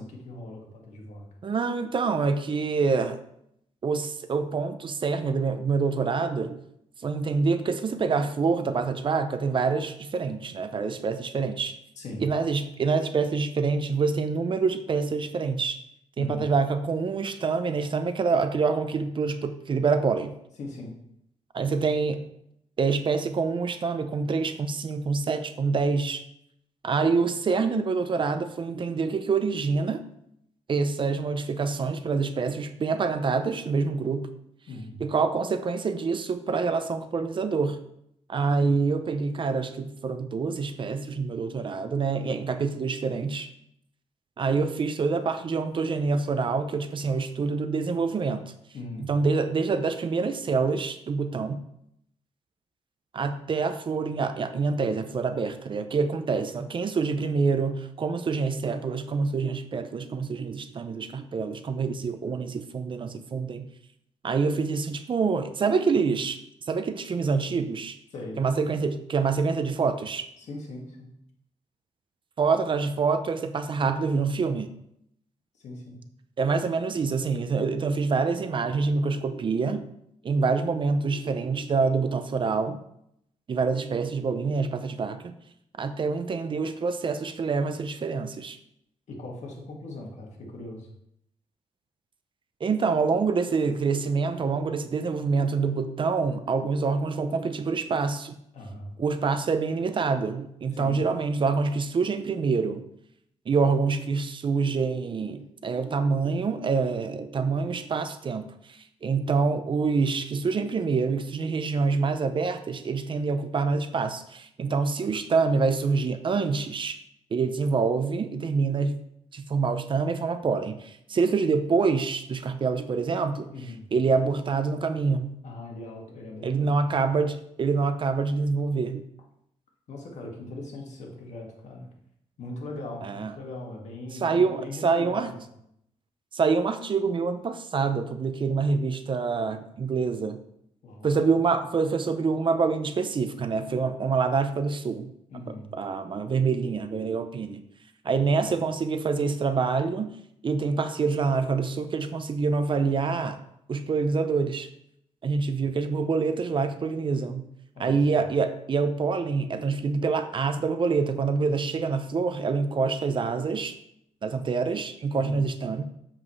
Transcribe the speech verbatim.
O que que rola com a pata de vaca? Não, então, é que o, c- o ponto cerne do meu, do meu doutorado foi entender, porque se você pegar a flor da pata de vaca, tem várias diferentes, né? Várias espécies diferentes. E Sim. nas, es- e nas espécies diferentes, você tem número de peças diferentes. Tem pata de Uhum. vaca com um estame, né? Estame é aquela- aquele órgão que, ele produz- que libera pólen. Sim, sim. Aí você tem é, espécie com um estame, com três, com cinco, com sete, com dez. Aí o cerne do meu doutorado foi entender o que que origina essas modificações para as espécies bem aparentadas do mesmo grupo e Uhum. qual a consequência disso para a relação com o polinizador. Aí eu peguei, cara, acho que foram doze espécies no meu doutorado, né, em capítulos diferentes. Aí eu fiz toda a parte de ontogenia floral, que é tipo assim, é o estudo do desenvolvimento. Então, Uhum. desde, desde as primeiras células do botão até a flor em, a- em antese, a flor aberta, né? O que acontece? Então, quem surge primeiro, como surgem as sépalas, como surgem as pétalas, como surgem os estames, os carpelos, como eles se unem, se fundem, não se fundem. Aí eu fiz isso, tipo, sabe aqueles, sabe aqueles filmes antigos? Que é Sei. uma sequência de, que é uma sequência de fotos? Sim, sim, sim. Foto atrás de foto, aí você passa rápido e vira um filme. Sim, sim. É mais ou menos isso, assim. Então então eu fiz várias imagens de microscopia em vários momentos diferentes da- do botão floral, de várias espécies de bolinhas, patas de vaca, até eu entender os processos que levam a essas diferenças. E qual foi a sua conclusão, cara? Fiquei curioso. Então, ao longo desse crescimento, ao longo desse desenvolvimento do botão, alguns órgãos vão competir por espaço. Aham. O espaço é bem limitado. Então, Sim. geralmente, os órgãos que surgem primeiro e órgãos que surgem é o tamanho, é, tamanho, espaço e tempo. Então, os que surgem primeiro e que surgem em regiões mais abertas, eles tendem a ocupar mais espaço. Então, se o estame vai surgir antes, ele desenvolve e termina de formar o estame e forma pólen. Se ele surgir depois dos carpelos, por exemplo, Uhum. ele é abortado no caminho. Ah, ele é auto, ele Ele aborta. não acaba de, ele não acaba de desenvolver. Nossa, cara, que interessante esse seu projeto, cara. Muito legal, muito É. legal. É bem, bem, Saiu, bem saiu um ar- reflexivo. Saiu um artigo meu ano passado, eu publiquei numa revista inglesa. Foi Uau. sobre uma, foi, foi sobre uma babuína específica, né? Foi uma, uma lá da África do Sul, Uhum. a, a- uma vermelhinha, a vermelha alpine. Aí nessa eu consegui fazer esse trabalho e tem parceiros lá na África do Sul que eles conseguiram avaliar os polinizadores. A gente viu que as borboletas lá que polinizam. Olha Aí a, só. e a, e a- o pólen é transferido pela asa da borboleta. Quando a borboleta chega na flor, ela encosta as asas nas anteras, encosta nas Uhum. estames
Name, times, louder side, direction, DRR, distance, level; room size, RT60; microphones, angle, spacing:
voice 1, 0.0-1.2 12.0-12.2 16.2-16.5 20.6-20.9 34.7-35.0 48.7-49.1 68.1-68.4 70.4-71.1 75.6-76.0 89.1-90.9 98.5-99.0 100.7-101.0 123.5-123.9 125.4-126.7 129.9-131.9 132.4-135.4 140.8-141.3 145.3-145.7 148.1-148.5 157.7-158.2 165.1-165.5, left 2 dB, 70° left, 0 dB, 2.0 m, -40 dB
voice 2, 1.4-3.2 3.8-6.6 7.0-11.8 12.2-15.8 16.2-20.3 21.5-22.2 22.8-26.2 26.8-30.0 30.7-34.3 35.0-37.8 38.3-43.5 44.4-48.5 49.0-51.6 53.1-63.7 64.2-66.4 66.7-68.0 68.4-70.3 72.4-74.7 76.4-79.9 80.2-82.8 83.5-85.3 85.8-88.6 92.6-98.3 99.0-102.8 103.5-117.0 117.3-118.9 119.3-123.5 123.9-125.3 126.4-129.0 133.0-133.3 134.2-135.3 136.3-140.4 141.0-145.1 145.5-147.6 148.0-150.1 150.4-153.4 153.7-154.7 155.2-157.5 157.8-163.8 164.2-165.8, right 4 dB, 45° right, 9 dB, 0.6 m, -26 dB
7.4 x 7.3 x 3.2 m, 0.75 s
cardioid pair, 115°, 12 cm